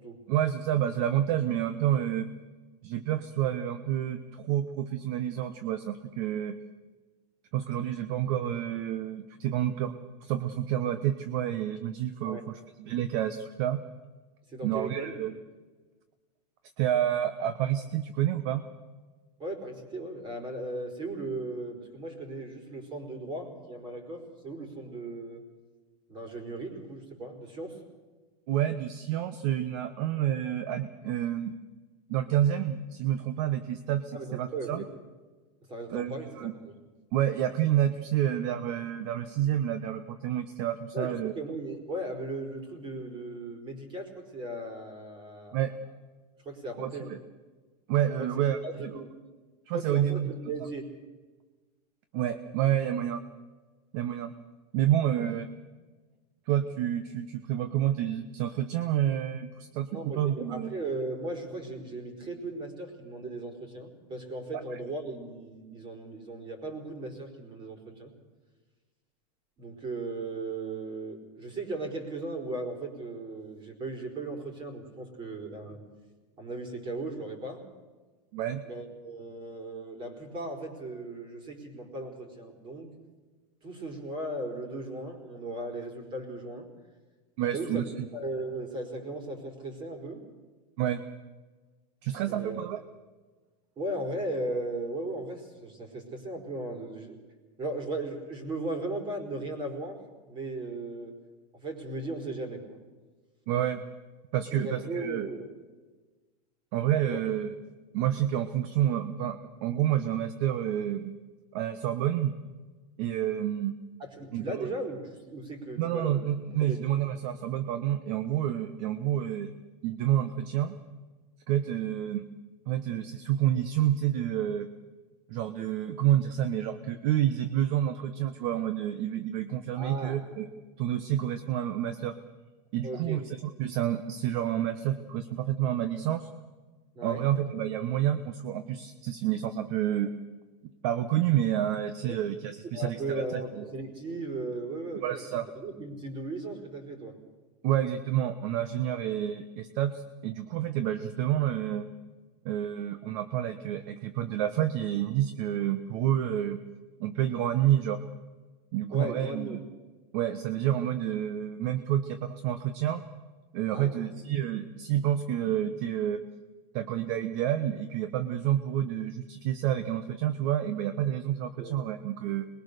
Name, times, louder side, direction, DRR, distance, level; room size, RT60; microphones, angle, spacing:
voice 1, 0.3-2.3 2.8-6.6 7.5-9.9 10.2-13.8 14.6-15.4 16.8-18.6 28.5-31.6 32.1-34.8 35.9-36.5 37.1-41.3 45.5-45.7 46.8-47.2 47.9-48.9 49.7-50.3 52.1-53.2 53.9-54.3 54.7-55.5 56.5-60.7 78.3-78.6 87.4-88.1 90.8-91.1 92.0-92.8 103.5-103.8 104.3-105.3 106.7-107.5 107.9-111.1 111.5-112.3 113.0-113.8 114.3-114.7 115.8-119.5 119.8-120.8 121.5-122.2 122.7-124.7 125.3-130.5 130.8-132.1 132.7-136.3 137.0-140.1 140.8-143.7 145.0-145.5 147.6-151.9 152.4-156.6 157.0-158.0 158.7-159.6 160.1-163.1 163.5-166.2 166.7-172.5, right 11 dB, 45° right, 10 dB, 1.2 m, -29 dB
voice 2, 14.5-15.1 19.4-25.4 26.1-27.8 34.1-34.9 35.7-36.7 40.9-45.6 46.4-47.1 48.2-48.3 48.6-49.2 49.7-50.9 59.9-68.1 69.6-75.8 76.4-77.7 78.6-82.9 83.6-86.7 87.5-87.8 88.1-90.2 92.3-92.7 93.8-97.2 97.6-101.1 101.5-102.8 104.5-105.5 107.1-107.2 114.0-116.2 116.6-116.8 129.8-130.2 132.8-133.2 136.9-137.2 142.0-142.2 142.7-147.1 158.9-159.6 163.7-163.9 171.6-171.9, right 2 dB, 25° right, 4 dB, 4.5 m, -37 dB
26.5 x 21.5 x 6.8 m, 1.3 s
supercardioid pair, 160°, 21 cm